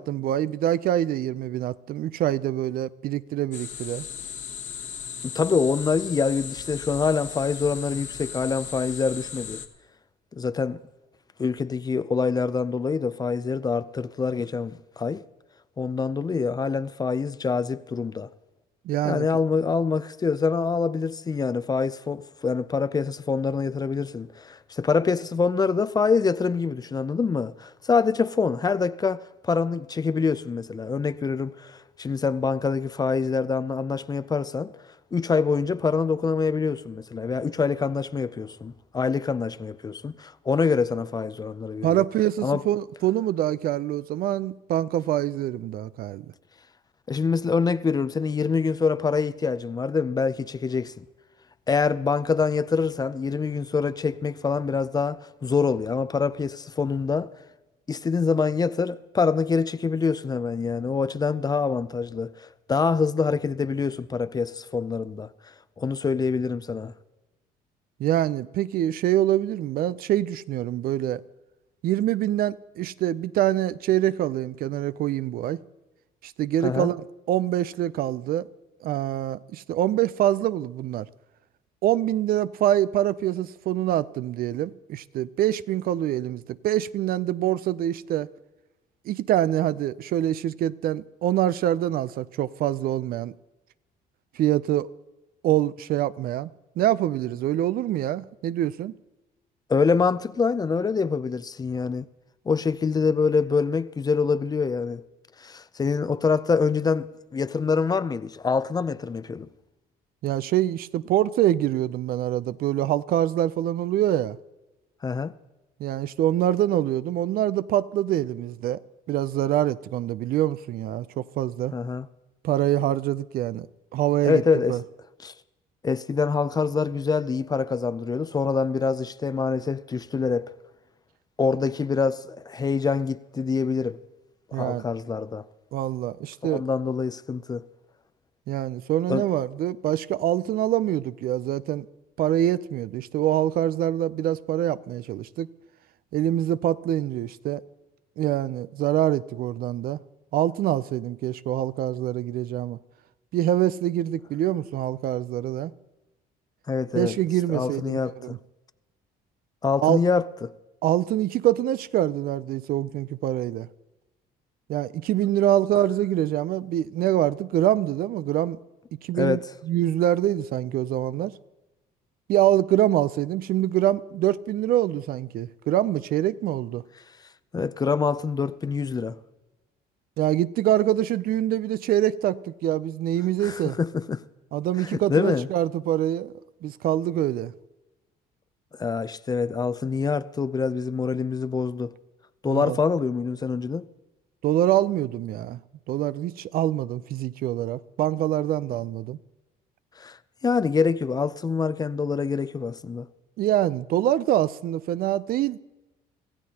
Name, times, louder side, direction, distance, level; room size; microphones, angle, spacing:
voice 1, 0.0-4.1 18.9-19.3 41.8-46.3 68.0-71.2 71.8-75.6 76.2-78.5 78.8-81.1 81.8-88.3 89.1-93.3 94.4-94.9 95.4-96.5 96.8-98.9 110.2-114.4 115.8-118.8 119.1-121.7 122.4-123.7 123.9-124.4 124.7-124.8 134.5-134.8 135.7-136.6 138.5-141.9 142.2-145.5 146.1-147.6 148.2-150.0 150.3-152.8 153.3-155.7 156.9-158.4 159.8-160.0 160.8-163.7 164.7-168.6 169.0-169.4 169.7-171.3 172.3-176.8 180.2-183.8 184.5-186.3 186.6-187.5 192.5-192.8 194.4-195.6 195.9-199.2 203.4-205.6, right 12 dB, 60° right, 0.4 m, -25 dB
sound 1, 3.5-9.7, left 8 dB, 45° left, 1.2 m, -37 dB
voice 2, 5.2-9.6 10.3-10.8 11.4-15.2 15.8-18.3 19.0-34.7 35.1-42.0 42.4-42.6 47.1-51.0 51.7-57.3 57.9-66.9 76.6-76.9 99.7-102.1 102.5-105.0 105.4-109.5 115.0-115.3 121.7-122.1 124.2-124.8 125.2-125.3 125.8-130.5 131.4-134.0 134.5-135.5 136.4-137.6 139.1-139.3 156.7-157.2 157.5-158.4 159.6-160.5 169.1-169.5 177.5-179.2 183.4-184.2 184.8-185.5 188.8-191.9 192.4-193.9 200.0-200.2 200.4-203.1, left 5 dB, 25° left, 0.4 m, -25 dB
26.0 x 15.0 x 2.9 m
cardioid pair, 110°, 17 cm